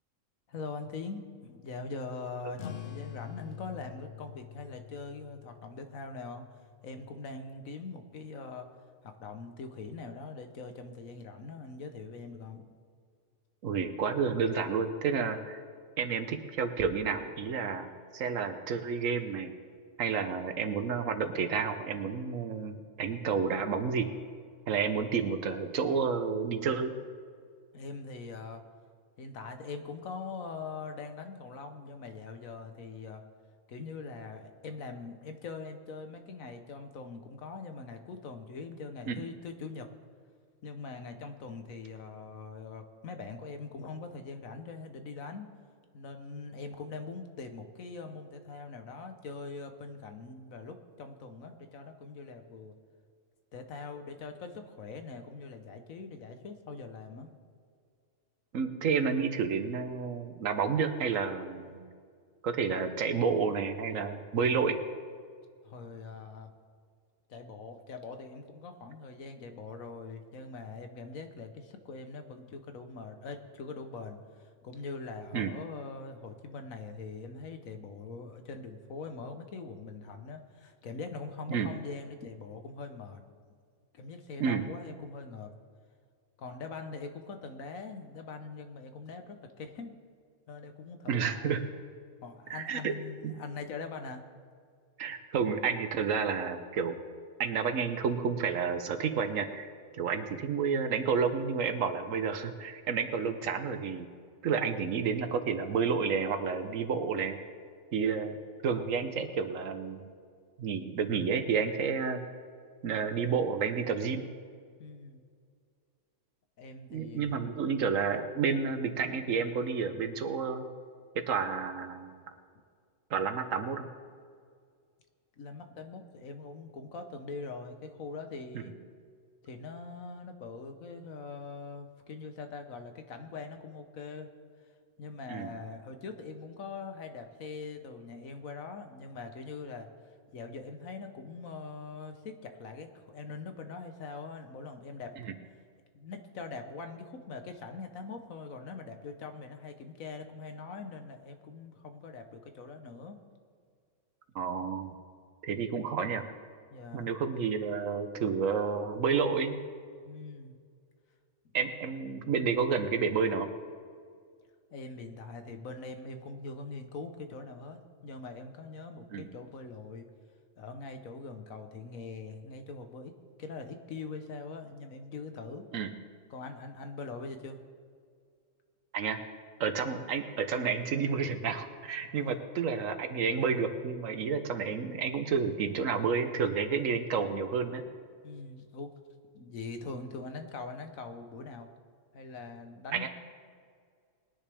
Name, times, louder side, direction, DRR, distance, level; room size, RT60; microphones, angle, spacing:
voice 1, 0.5-6.5 6.8-8.7 9.0-12.7 27.7-28.6 29.2-33.2 33.7-39.9 40.6-45.5 45.9-52.7 53.5-57.4 65.6-66.5 67.3-83.2 83.9-85.5 86.4-89.9 90.5-91.6 92.2-94.2 114.8-115.2 116.6-117.5 125.4-128.7 129.4-134.3 135.0-139.9 140.3-145.2 145.9-153.2 156.7-157.1 160.0-160.6 164.7-170.1 170.6-173.1 173.4-175.7 176.3-177.6 182.2-182.4 188.2-188.9 189.3-191.7 192.1-193.1, left 4 dB, 90° left, 7 dB, 1.4 m, -42 dB
sound 1, 2.5-7.6, left 11 dB, 65° left, 0.9 m, -46 dB
voice 2, 13.6-15.6 16.0-19.5 20.0-24.1 24.7-26.9 39.1-39.3 58.5-61.8 62.4-64.8 75.3-75.5 81.5-81.7 84.4-84.6 91.1-91.6 92.5-92.9 93.2-93.3 95.0-97.0 97.4-99.7 99.9-104.1 104.4-107.4 107.9-108.4 108.6-110.1 110.6-112.2 112.8-114.3 116.9-120.6 121.3-122.1 123.1-123.9 135.3-135.5 154.3-155.0 155.4-156.2 156.9-159.6 161.5-163.5 169.1-169.3 175.7-175.9 178.9-179.2 179.6-187.8 192.9-193.1, right 6 dB, 75° right, 8 dB, 1.3 m, -30 dB
20.5 x 10.0 x 3.5 m, 2.1 s
omnidirectional pair, 1.4 m